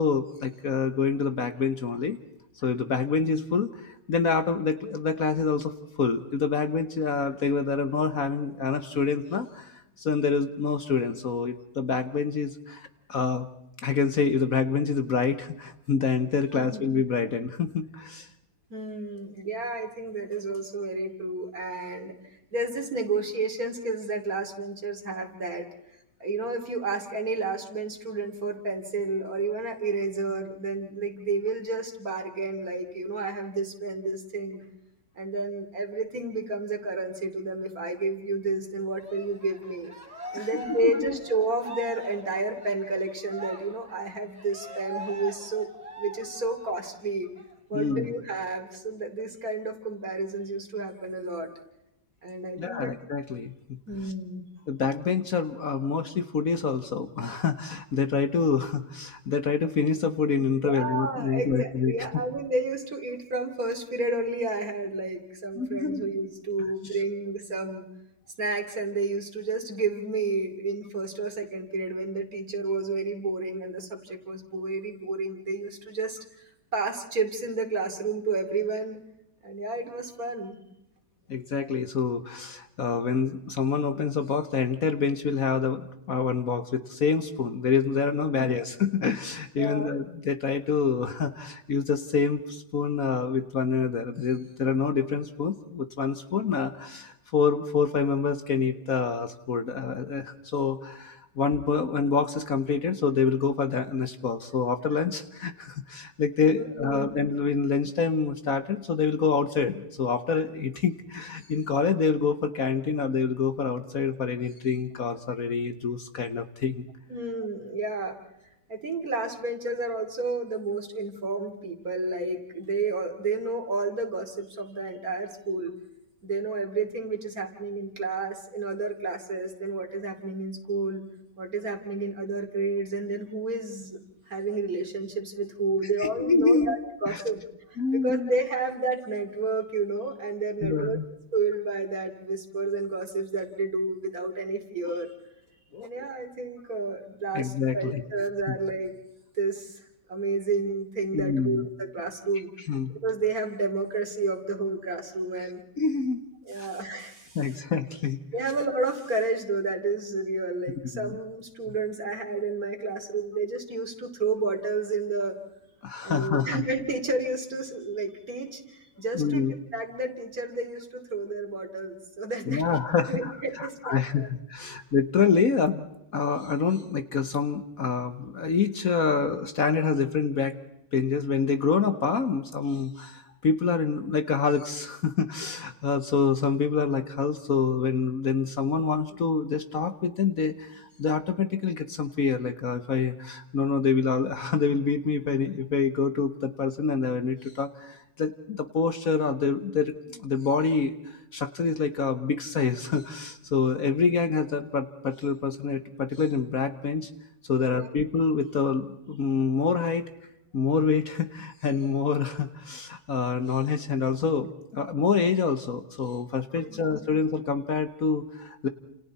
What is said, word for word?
like uh, going to the backbench only. So if the backbench is full, then the, auto, the, the class is also full. If the backbench uh, there, there are not having enough students now, so then there is no students. So if the backbench is uh, I can say if the backbench is bright, the entire class will be brightened. Hmm. Yeah, I think that is also very true. And there's this negotiation skills that last benchers have that, you know, if you ask any last bench student for pencil or even an eraser, then like they will just bargain, like, you know, I have this pen, this thing. And then everything becomes a currency to them. If I give you this, then what will you give me? And then they just show off their entire pen collection that, you know, I have this pen who is so, which is so costly, what do you Hmm. have? So that this kind of comparisons used to happen a lot, and I think Yeah, that. exactly. Hmm. The backbench are, are mostly foodies also. they try to they try to finish the food in interval, not, Yeah, not like exactly. Yeah, I mean, they used to eat from first period only. I had like some friends who used to bring some snacks and they used to just give me in first or second period when the teacher was very boring and the subject was bo- very boring. They used to just pass chips in the classroom to everyone, and yeah, it was fun. exactly. So uh, when someone opens a box, the entire bench will have the uh, one box with same spoon. There is there are no barriers. Even Yeah. the, they try to use the same spoon uh, with one another. There, is, there are no different spoons. With one spoon, uh, four four five members can eat the food. Uh, uh, so one bo- one box is completed, so they will go for the next box. So after lunch, like they uh, then when lunchtime started, so they will go outside. So after eating in college, they will go for canteen or they will go for outside for any drink or for any juice kind of thing. Hmm, yeah. I think last benchers are also the most informed people. Like they all- they know all the gossips of the entire school. They know everything which is happening in class, in other classes, then what is happening in school, what is happening in other grades, and then who is having relationships with who. They all know that gossip because they have that network, you know, and their network Yeah. is fueled by that whispers and gossips that they do without any fear. And yeah, I think uh, last Exactly. benchers are like this amazing thing that rules Mm. the classroom because they have democracy of the whole classroom, and yeah, Exactly. they have a lot of courage though. That is real. Like some students I had in my classroom, they just used to throw bottles in the and when teacher used to like teach just to Mm. distract the teacher, they used to throw their bottles so that the Yeah. teacher will get distracted. Literally, uh, uh, I don't like uh, some. Uh, each uh, standard has different back benches. When they grown up, um, some people are in like a hulks. uh, so some people are like hulks. So when then someone wants to just talk with them, they they automatically get some fear. Like uh, if I no no they will all they will beat me if I if I go to that person and I need to talk. Like the posture or their their their body structure is like a big size. So every gang has that part- particular person, particularly in backbench. So there are people with uh, more height, more weight, and more uh, knowledge, and also uh, more age also. So first bench uh, students are compared to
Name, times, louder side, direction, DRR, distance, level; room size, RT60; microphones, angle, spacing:
voice 1, 0.0-2.2 2.6-5.7 6.0-13.5 13.8-18.3 40.3-40.5 40.8-40.9 47.7-48.1 52.6-53.5 54.7-62.1 65.6-66.1 81.3-116.9 136.0-136.7 137.0-137.2 137.8-138.3 140.6-141.0 145.7-145.9 147.3-148.0 148.5-148.6 151.1-151.7 152.7-153.0 155.8-156.2 156.6-156.7 157.3-158.2 160.9-161.2 165.8-166.6 169.1-169.5 172.5-175.9 176.1-180.6 180.9-207.1 207.5-210.0 210.5-218.7, left 5 dB, 55° left, 9 dB, 1.4 m, -27 dB
voice 2, 16.4-16.8 18.7-22.1 22.5-25.7 26.2-34.6 35.2-39.9 40.3-45.7 46.0-47.3 47.7-51.5 52.2-52.9 53.9-54.4 60.6-67.9 68.4-76.2 76.7-79.0 79.4-80.6 88.3-88.5 89.6-89.9 106.5-107.1 117.1-118.2 118.7-125.7 126.2-131.0 131.4-134.0 134.3-137.4 137.7-141.0 141.3-145.1 145.8-149.0 149.4-149.8 150.1-152.5 153.0-155.6 156.4-157.6 158.3-165.4 166.0-168.6 169.0-169.4 169.7-172.6 173.1-174.3 174.6-174.8 207.6-207.9 216.5-217.2, right 3 dB, 50° right, 5 dB, 3.2 m, -31 dB
Cheering, 39.0-47.0 47.3-47.5 47.9-48.9, right 1 dB, 5° right, 3.6 m, -42 dB
30.0 x 28.5 x 4.2 m, 0.84 s
omnidirectional pair, 2.0 m